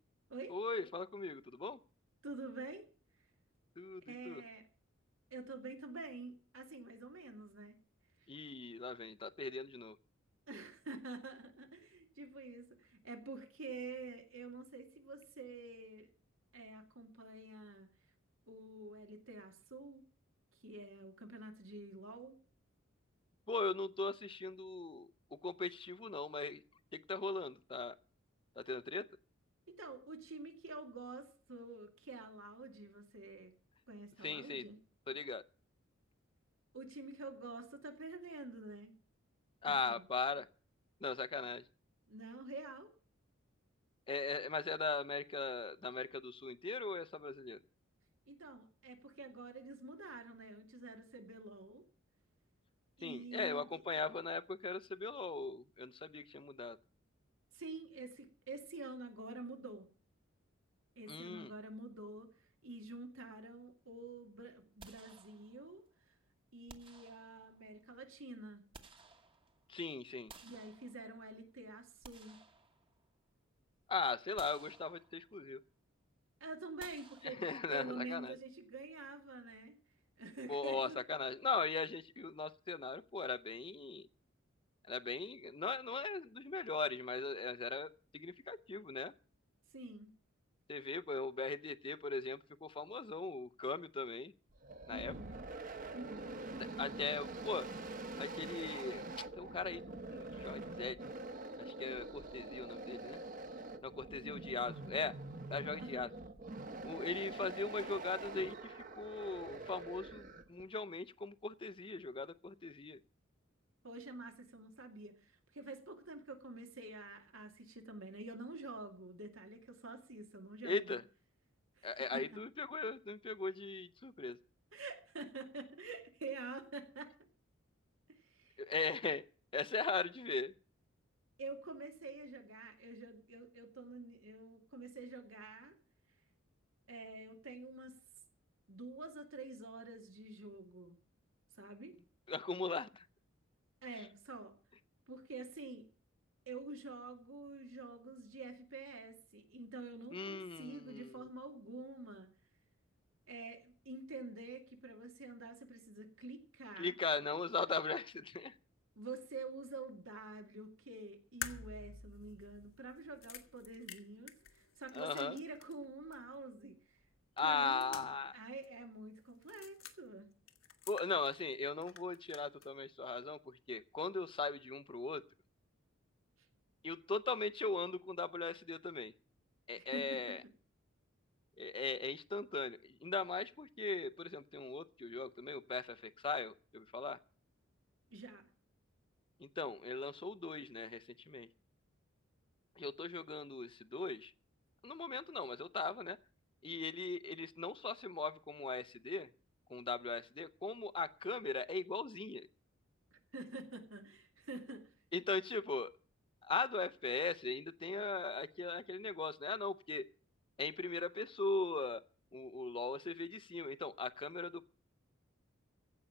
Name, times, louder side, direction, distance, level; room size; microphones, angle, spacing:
voice 1, 0.5-1.8 3.8-4.4 8.3-10.0 23.5-25.1 25.4-26.6 26.9-27.9 28.6-29.1 34.2-34.6 35.1-35.4 39.6-40.5 41.0-41.6 44.1-47.6 53.0-56.8 61.1-61.5 69.7-70.3 73.9-75.6 77.2-78.4 80.5-84.1 84.9-89.1 90.7-94.3 94.9-95.1 96.8-97.7 98.2-99.0 99.4-101.0 101.6-103.2 103.8-105.1 105.5-106.1 106.8-113.0 120.6-121.0 121.8-124.4 128.6-129.2 129.5-130.5 142.3-143.1 150.1-151.2 156.8-158.6 164.9-165.4 167.4-168.4 170.9-175.2 176.8-179.1 179.7-180.4 181.6-187.2 189.4-191.5 192.8-194.3 194.8-196.2 196.6-199.3 199.7-202.5 205.1-205.9 206.4-210.1 210.6-212.0 212.3-214.7, left 4 dB, 25° left, 0.6 m, -39 dB
voice 2, 2.2-2.9 4.1-4.7 5.3-7.8 10.5-16.1 16.5-17.9 18.5-20.0 20.6-22.4 29.7-33.5 33.9-34.8 36.7-38.9 39.8-40.0 42.1-42.9 48.3-51.8 53.0-53.8 57.5-59.9 61.0-62.3 62.6-65.8 66.5-68.7 70.4-72.4 76.4-77.4 77.7-79.8 80.2-81.0 89.7-90.1 94.9-95.4 95.9-96.4 105.7-106.1 113.8-121.0 121.8-122.2 124.7-127.1 128.1-128.6 131.4-135.8 136.9-138.0 138.7-141.0 141.6-142.0 143.8-144.5 145.1-145.9 146.5-152.3 153.3-156.9 159.0-166.8 167.4-168.1 168.3-170.3 179.8-180.2 188.1-188.5 203.1-204.9, right 3 dB, 85° right, 2.5 m, -48 dB
sound 1, 64.8-65.8 66.7-67.7 68.4-69.7 70.3-71.4 71.8-73.3 73.7-73.8 74.4-75.4 76.8-77.9, right 3 dB, 25° right, 1.2 m, -59 dB
sound 2, 94.5-110.6, right 2 dB, 40° right, 1.1 m, -46 dB
sound 3, 161.4-165.8 166.1-166.2 167.4-168.4 168.6-168.7 169.4-170.0 170.5-171.5 171.8-172.7, left 8 dB, 75° left, 1.4 m, -49 dB
16.0 x 5.5 x 9.9 m
head